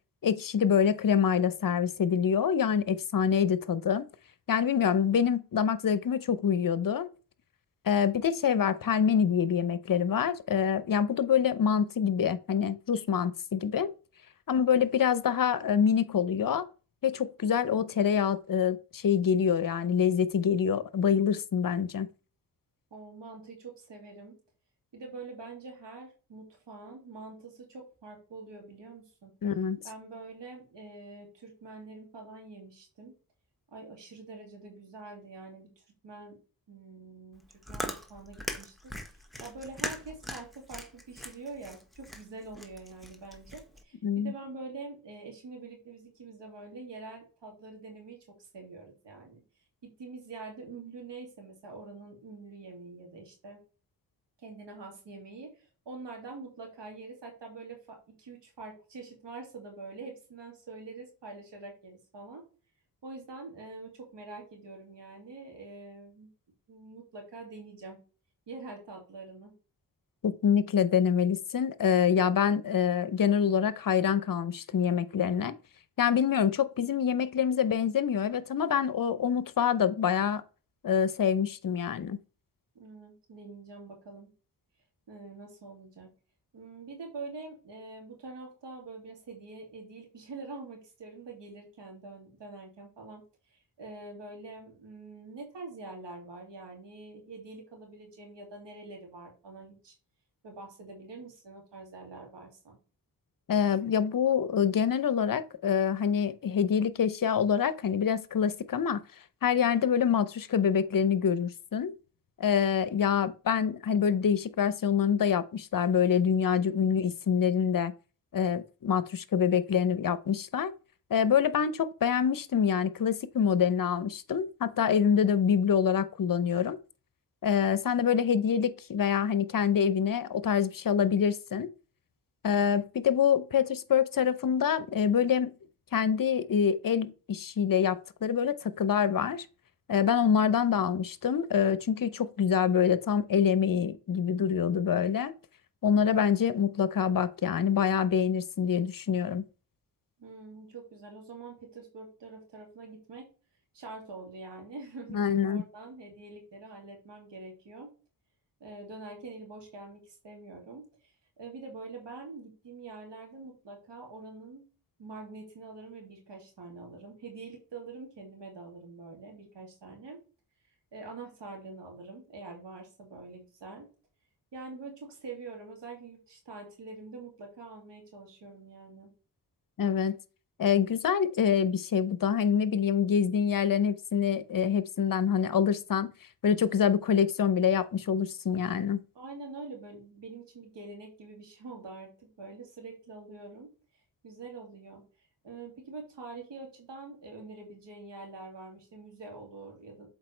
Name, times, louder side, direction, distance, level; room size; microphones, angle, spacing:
voice 1, 0.2-4.1 4.5-7.1 7.9-13.9 14.5-16.6 17.0-22.1 29.4-29.8 44.0-44.3 70.2-75.5 76.0-80.4 80.8-82.2 103.5-109.0 109.4-111.9 112.4-117.9 118.3-120.7 121.1-126.8 127.4-131.7 132.4-135.5 135.9-139.4 139.9-145.3 145.8-149.4 155.1-155.6 179.8-180.1 180.6-186.1 186.4-189.0, left 8 dB, 55° left, 0.7 m, -26 dB
voice 2, 22.9-24.4 24.9-29.3 29.8-33.1 33.7-36.4 36.7-37.4 37.7-38.8 39.4-49.4 50.0-53.6 54.4-62.4 63.0-66.3 66.7-68.0 68.5-69.5 82.7-84.3 85.1-86.1 86.5-93.2 93.5-100.0 100.4-102.8 116.7-117.0 150.2-153.3 153.7-157.9 158.6-161.1 161.4-164.6 165.0-170.2 170.9-173.9 174.5-179.1 189.1-193.7 194.2-195.0 195.4-200.1, right 3 dB, 85° right, 2.7 m, -45 dB
Chewing mastication, 37.3-43.8, equal, ahead, 1.4 m, -40 dB
7.4 x 4.6 x 3.3 m
cardioid pair, 50°, 41 cm